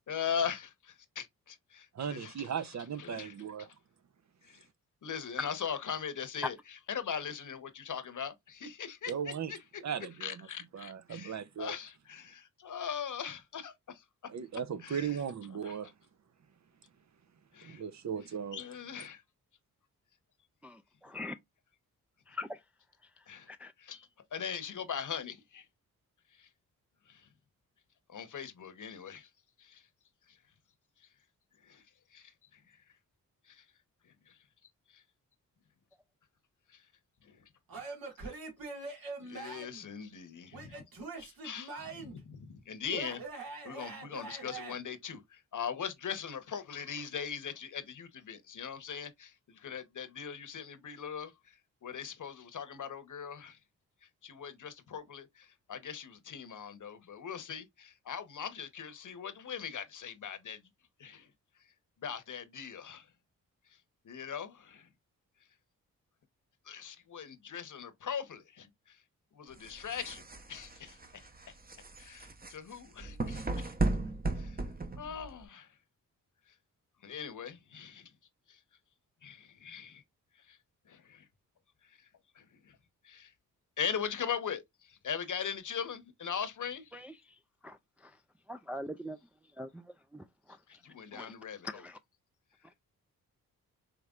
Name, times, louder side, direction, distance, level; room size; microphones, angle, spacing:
voice 1, 0.1-2.5 3.0-3.3 3.6-3.7 4.4-4.7 5.0-9.6 10.2-14.0 14.8-15.2 15.6-15.8 17.5-17.8 18.5-19.2 23.3-23.5 23.8-25.7 26.3-26.5 27.1-27.3 28.1-29.3 29.6-29.8 30.3-30.4 31.0-31.1 31.6-31.8 32.1-32.8 33.4-33.6 34.0-34.4 34.9-35.0 36.7-36.8 37.2-37.5 38.2-38.4 38.8-40.8 41.2-53.6 54.2-60.7 61.0-61.3 62.0-63.1 64.0-64.9 66.6-69.0 69.3-70.2 70.5-71.3 72.0-73.7 74.3-74.6 75.0-75.7 76.5-76.6 77.0-78.1 78.5-78.6 79.2-80.0 80.4-80.6 80.9-81.3 81.9-82.1 82.3-82.8 83.0-83.3 83.8-87.0 90.7-91.8, left 7 dB, 55° left, 1.1 m, -41 dB
voice 2, 1.9-3.7 9.1-9.5 9.8-10.4 10.7-11.7 14.3-15.9 17.6-18.6, right 7 dB, 50° right, 0.7 m, -37 dB
voice 3, 20.6-21.4 22.3-22.6 23.2-23.7 86.9-87.4 87.6-88.2 88.5-89.2 89.6-89.8 90.1-90.8 91.1-91.3 91.6-92.0, left 1 dB, 5° right, 0.4 m, -42 dB
Male speech man speaking / Yell / Laughter, 37.7-39.8 40.5-42.2 42.9-44.7, right 3 dB, 70° right, 2.0 m, -43 dB
sound 1, 69.6-75.5, right 2 dB, 25° right, 0.9 m, -36 dB
5.0 x 3.2 x 2.4 m
cardioid pair, 55°, 36 cm